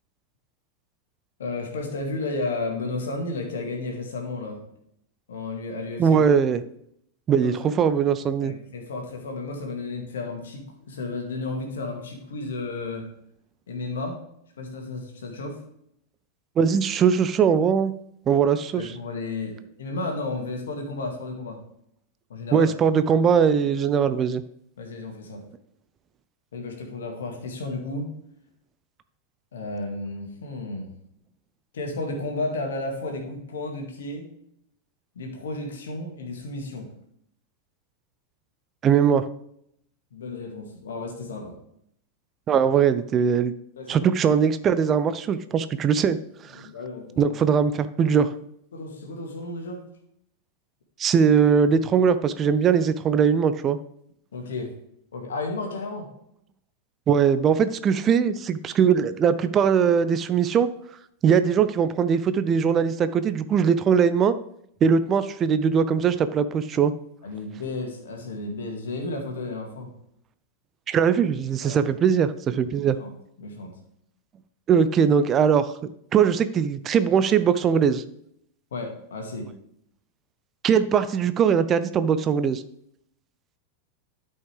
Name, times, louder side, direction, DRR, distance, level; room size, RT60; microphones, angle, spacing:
voice 1, 1.4-4.6 5.3-6.2 7.4-7.5 8.4-13.0 13.7-14.2 14.6-15.6 18.7-21.6 22.3-22.7 24.8-25.4 26.5-28.1 29.5-30.9 31.7-34.3 35.2-36.9 40.1-41.6 43.8-44.0 46.5-47.4 48.7-49.8 54.3-54.7 55.1-56.1 67.2-69.9 71.6-71.9 72.7-73.1 73.4-73.8 78.7-79.5, left 2 dB, 65° left, 2 dB, 2.1 m, -33 dB
voice 2, 6.0-6.6 7.3-8.5 16.6-17.9 18.3-18.8 22.5-24.4 38.8-39.3 42.5-43.5 43.9-46.2 46.4-46.6 47.2-48.3 51.0-53.8 57.1-60.7 61.2-64.3 64.8-66.9 70.9-73.0 74.7-75.7 76.1-78.0 80.6-82.6, right 7 dB, 25° right, 13 dB, 0.5 m, -20 dB
12.5 x 5.5 x 3.4 m, 0.72 s
figure-of-eight pair, 90°, 0 cm